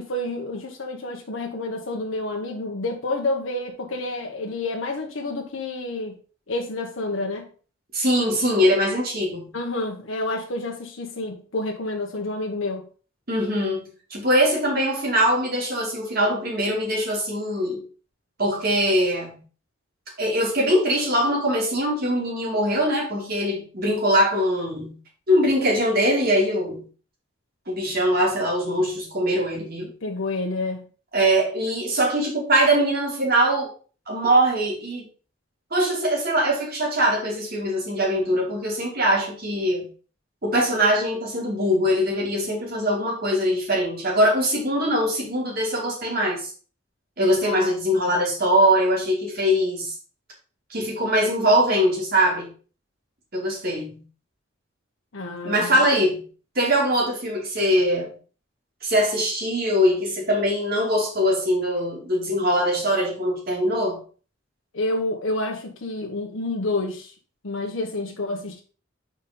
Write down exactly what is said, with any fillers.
Foi justamente, eu acho que uma recomendação do meu amigo, depois de eu ver, porque ele é, ele é mais antigo do que esse da Sandra, né? Sim, sim, ele é mais antigo. Aham, é, eu acho que eu já assisti sim, por recomendação de um amigo meu. Uhum. Tipo, esse também, o final me deixou assim, o final do primeiro me deixou assim, porque eu fiquei bem triste logo no comecinho que o menininho morreu, né? Porque ele brincou lá com um brinquedinho dele e aí o, o bichão lá, sei lá, os monstros comeram ele, viu? Pegou ele, né? É, e, só que, tipo, o pai da menina no final morre e, poxa, sei, sei lá, eu fico chateada com esses filmes, assim, de aventura, porque eu sempre acho que o personagem tá sendo burro, ele deveria sempre fazer alguma coisa ali diferente. Agora, o segundo não, o segundo desse eu gostei mais. Eu gostei mais do desenrolar da história, eu achei que fez... que ficou mais envolvente, sabe? Eu gostei. Ah. Mas fala aí, teve algum outro filme que você, que você assistiu e que você também não gostou, assim, do, do desenrolar da história, de como que terminou? Eu, eu acho que um, um dos mais recentes que eu assisti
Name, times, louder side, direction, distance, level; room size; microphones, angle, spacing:
voice 1, 0.0-6.2 6.5-7.5 9.5-12.9 30.0-30.8 47.4-47.7 48.1-48.2 55.1-55.8 64.7-67.1 67.4-68.6, left 2 dB, 75° left, 1.0 m, -29 dB
voice 2, 7.9-9.5 13.3-17.8 18.4-19.4 20.2-25.0 25.3-26.8 27.7-29.9 31.1-33.7 34.1-35.0 35.7-39.9 40.4-46.5 47.2-49.9 50.7-52.5 53.3-54.0 55.4-56.2 56.5-58.1 58.8-64.0, equal, 50° right, 2.6 m, -22 dB
5.2 x 4.3 x 5.2 m
head